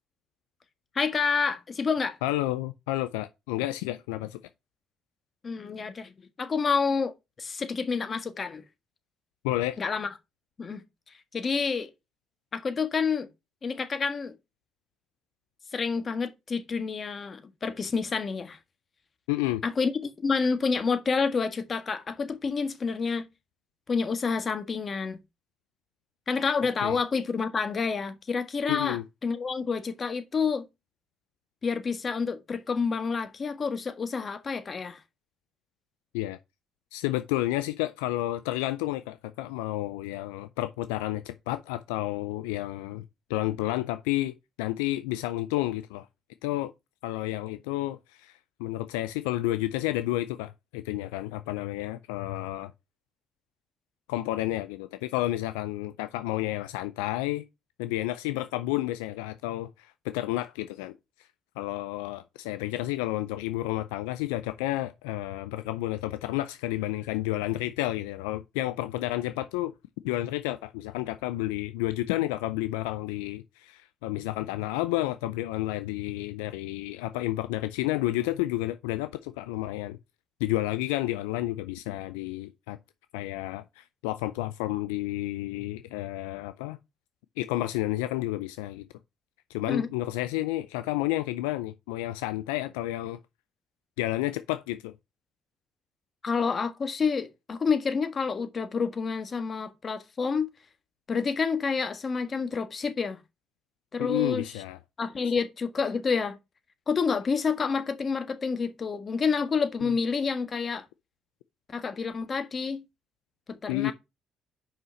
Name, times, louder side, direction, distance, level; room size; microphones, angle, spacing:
voice 1, 0.9-2.2 5.4-6.1 6.4-7.1 7.4-8.6 9.8-10.1 10.6-10.8 11.3-11.9 12.5-13.3 13.6-14.3 15.7-18.6 19.6-23.3 23.9-25.2 26.3-30.6 31.6-35.0 89.7-89.9 96.2-100.5 101.1-103.2 103.9-104.5 105.0-106.4 106.9-110.8 111.7-112.8 113.5-113.9, left 5 dB, 45° left, 1.5 m, -28 dB
voice 2, 2.2-4.4 9.4-9.8 19.3-19.6 26.8-27.0 28.7-29.0 36.1-36.4 36.9-43.0 43.3-46.1 46.4-46.7 47.0-52.7 54.1-57.4 57.8-60.9 61.6-69.7 70.0-80.0 80.4-82.8 83.1-86.8 87.4-88.9 89.5-93.2 94.0-94.9 104.0-104.8 105.2-105.3 109.8-110.0 113.7-113.9, left 16 dB, 85° left, 0.4 m, -31 dB
5.7 x 5.5 x 5.7 m
hypercardioid pair, 55°, 0 cm